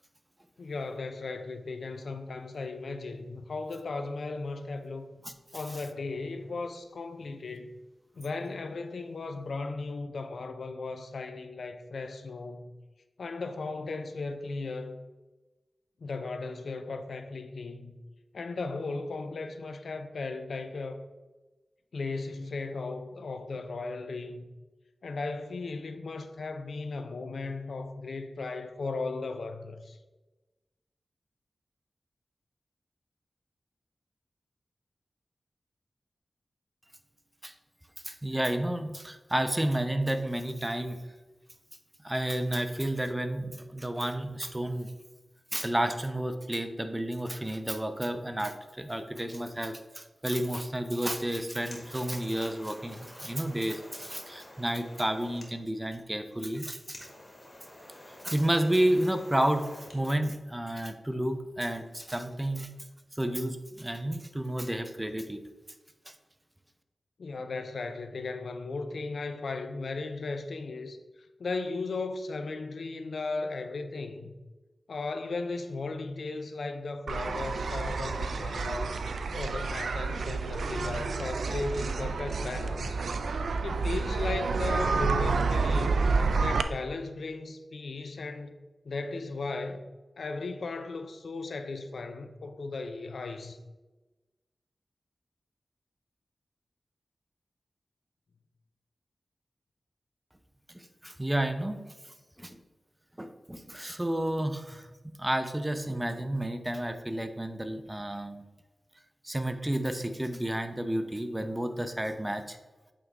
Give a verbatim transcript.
Yeah, that's right, Ritik. And sometimes I imagine how the Taj Mahal must have looked on the day it was completed. When everything was brand new, the marble was shining like fresh snow, and the fountains were clear, the gardens were perfectly green, and the whole complex must have felt like a place straight out of the royal dream. And I feel it must have been a moment of great pride for all the workers. Yeah, you know, I also imagine that many times. I, and I feel that when the one stone, the last stone was placed, the building was finished, the worker and architect, architect must have felt emotional because they spent so many years working, you know, days, night carving each and design carefully. It must be, you know, proud moment uh, to look at something so used and to know they have created it. Yeah, that's right, Ritik. And one more thing I find very interesting is the use of cemetery in the everything. Uh, even the small details like the flowers or the masala or the patterns and the pillars are placed in perfect balance. It feels like the builders believe that balance brings peace, and that is why every part looks so satisfying for to the eyes. Yeah, I know. So I also just imagine many times I feel like when the um, symmetry is the secret behind the beauty, when both the side match,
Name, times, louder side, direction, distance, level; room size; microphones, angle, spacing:
voice 1, 0.6-5.2 5.5-7.7 8.1-12.7 13.2-15.0 16.0-17.9 18.3-21.0 21.9-24.5 25.0-30.0 67.2-74.3 74.9-79.0 79.3-83.0 83.6-86.1 86.4-88.5 88.8-89.8 90.2-93.6, left 3 dB, 80° left, 0.5 m, -36 dB
voice 2, 38.0-41.0 42.0-44.9 45.5-57.1 58.2-62.7 63.1-65.4 100.7-102.6 103.2-108.4 109.2-112.6, right 1 dB, 15° right, 0.7 m, -31 dB
sound 1, 51.4-60.0, left 1 dB, 45° left, 2.2 m, -50 dB
sound 2, 77.1-86.6, right 4 dB, 85° right, 0.4 m, -29 dB
8.4 x 3.7 x 3.5 m
cardioid pair, 40°, 0 cm